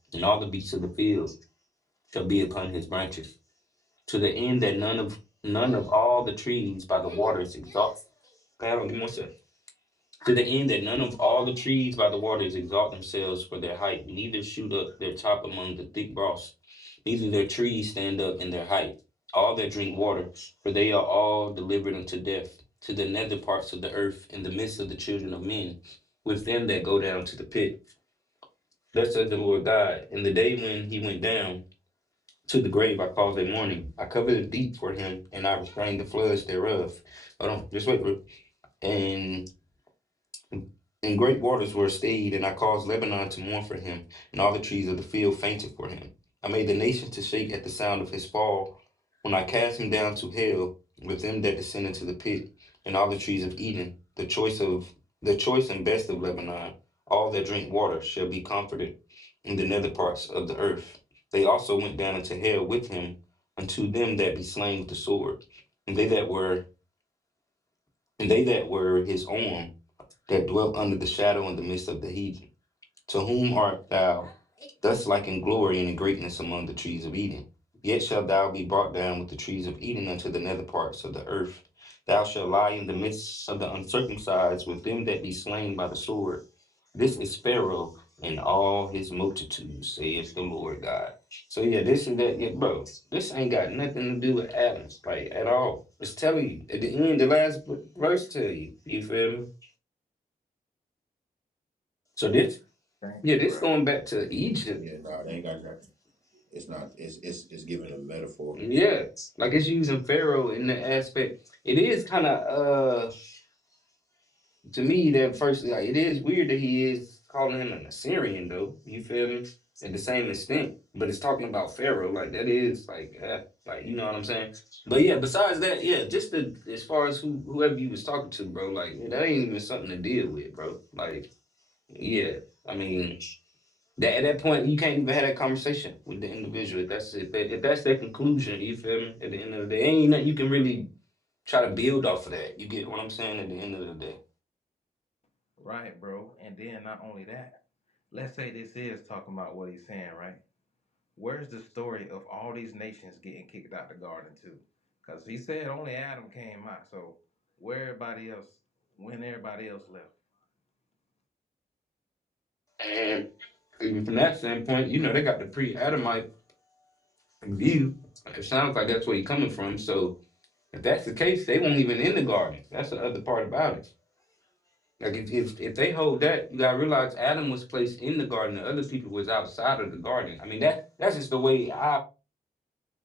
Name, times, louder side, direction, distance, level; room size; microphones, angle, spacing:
voice 1, 0.1-1.4 2.1-3.3 4.1-5.2 5.4-7.9 8.6-9.3 10.2-18.9 19.3-22.5 22.8-26.0 26.2-27.7 28.9-31.6 32.5-38.4 38.8-39.4 40.5-40.6 41.0-46.0 46.4-48.7 49.2-50.7 51.0-53.9 54.2-54.9 55.2-56.7 57.1-61.0 61.3-63.1 63.6-65.6 65.9-66.6 68.2-69.7 70.3-72.3 73.1-74.3 74.8-77.4 77.8-86.4 86.9-87.9 88.2-99.5 102.2-102.6 103.2-104.8 108.6-111.3 111.6-113.4 114.7-117.0 117.3-123.4 123.7-131.2 132.0-132.4 132.6-133.3 134.0-140.8 141.5-144.2 162.8-163.5 163.8-166.2 167.4-167.9 168.3-170.1 170.8-173.8 175.0-182.0, left 1 dB, 20° left, 1.2 m, -27 dB
voice 2, 103.0-103.7 145.6-147.5 148.1-150.4 151.2-154.6 155.0-157.1 157.6-158.5 159.0-160.1, left 2 dB, 40° left, 0.6 m, -40 dB
voice 3, 104.8-105.8 106.5-108.6, right 2 dB, 50° right, 1.0 m, -38 dB
4.0 x 2.6 x 2.5 m
cardioid pair, 55°, 16 cm